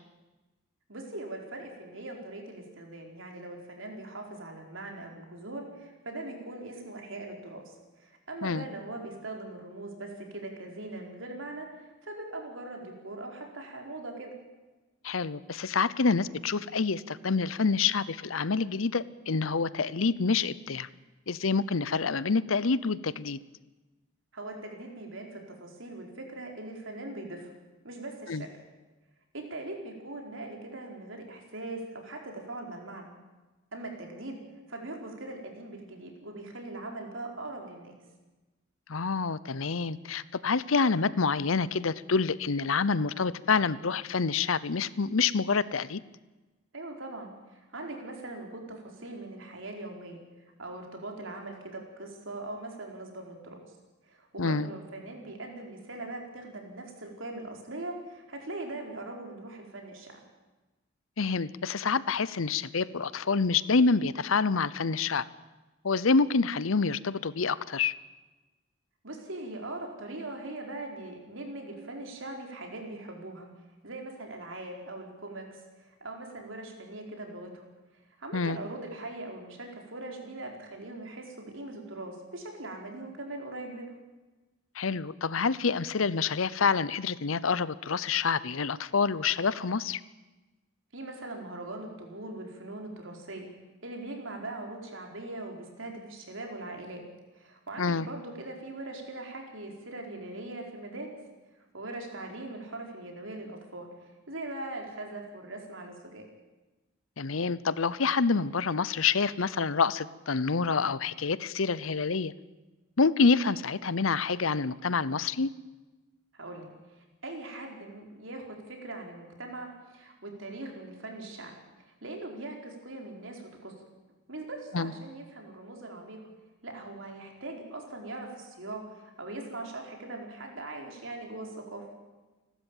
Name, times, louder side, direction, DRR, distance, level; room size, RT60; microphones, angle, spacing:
voice 1, 0.9-14.3 24.3-27.5 27.8-28.5 29.3-33.1 33.7-34.4 34.7-37.9 46.7-50.2 50.6-53.6 54.1-60.2 69.0-73.5 73.8-77.6 78.2-83.9 90.9-93.5 93.8-97.0 97.3-101.1 101.7-106.3 116.3-123.7 124.3-126.2 126.6-131.8, right 2 dB, 70° right, 2 dB, 4.8 m, -41 dB
voice 2, 15.0-20.9 21.3-23.4 28.3-28.4 38.9-46.0 54.4-54.7 61.2-65.2 65.8-67.9 78.3-78.6 84.8-90.0 97.8-98.1 107.2-112.3 113.0-115.5 124.7-124.9, left 4 dB, 85° left, 18 dB, 0.8 m, -27 dB
29.0 x 12.5 x 9.1 m, 1.1 s
head